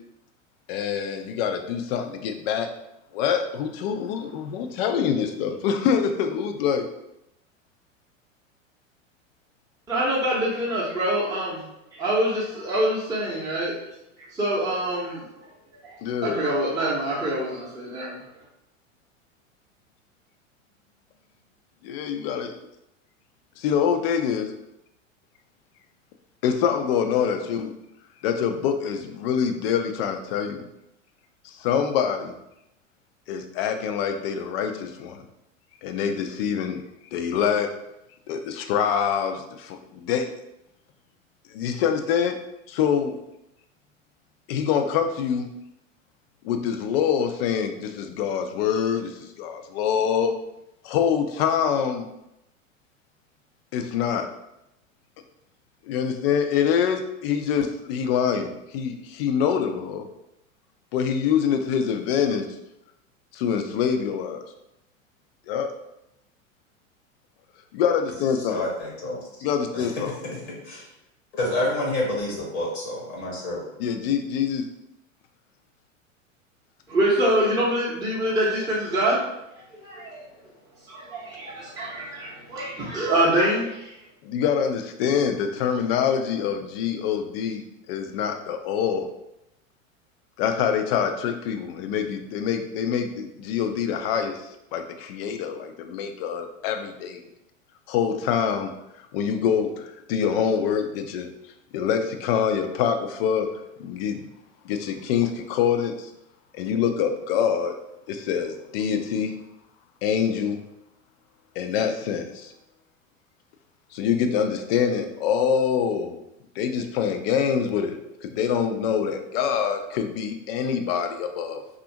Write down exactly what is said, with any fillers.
and you got to do something to get back. What? Who who who, who telling you this stuff? Who's like? I don't got this in us, bro. Um, I was just I was just saying, right? So um, yeah. I forgot what. Not, I forgot what I was gonna say now. Yeah, you gotta see. The whole thing is, it's something going on that you that your book is really daily trying to tell you. Somebody is acting like they the righteous one, and they deceiving the elect, the, the scribes. The, they, you understand? So he gonna come to you with this law saying this is God's word, this is God's law. Whole time, it's not. You understand? It is. He just he lying. He he know the law, but he using it to his advantage to enslave your lives. Yeah. You gotta understand something. You gotta understand something. Because everyone here believes the book, so I'm not sure. Yeah, G- Jesus. Wait, so you don't believe? Do you believe that Jesus Christ is God? Uh, Dane? You gotta understand the terminology of G O D is not the all. That's how they try to trick people. They make you, they make they make the G O D the highest, like the creator, like the maker of everything. Whole time when you go do your homework, get your, your lexicon, your apocrypha, get get your King's Concordance, and you look up God, it says deity, angel, in that sense. So you get to understanding, oh, they just playing games with it because they don't know that God could be anybody above.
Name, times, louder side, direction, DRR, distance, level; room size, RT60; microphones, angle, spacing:
voice 1, 0.7-2.7 3.1-6.9 16.0-16.4 21.8-22.6 23.6-24.5 26.4-27.7 28.2-30.6 31.4-32.3 33.3-35.2 35.8-36.8 37.1-37.7 38.3-40.3 41.5-42.3 42.7-43.2 44.5-45.5 46.4-50.3 50.8-52.1 53.7-54.3 55.8-60.1 60.9-62.5 63.3-64.4 65.5-65.7 67.7-68.7 69.4-70.2 73.8-74.7 84.2-87.6 87.9-89.1 90.4-94.4 94.7-97.3 97.9-98.7 99.0-101.3 101.7-103.5 103.8-104.3 104.6-106.1 106.5-107.7 108.1-109.3 110.0-110.6 111.6-112.5 113.9-116.2 116.6-121.6, left 7 dB, 50° left, 6 dB, 0.4 m, -25 dB
voice 2, 9.9-11.6 11.9-13.7 14.3-15.2 15.8-15.9 16.2-18.1 76.9-79.2 79.5-80.2 80.9-83.9, right 1 dB, 10° right, -7 dB, 0.7 m, -25 dB
voice 3, 68.2-69.2 69.7-69.9 70.5-70.9 71.3-73.6, left 1 dB, 65° left, -2 dB, 1.0 m, -28 dB
2.7 x 2.4 x 2.6 m, 0.86 s
hypercardioid pair, 95°, 40 cm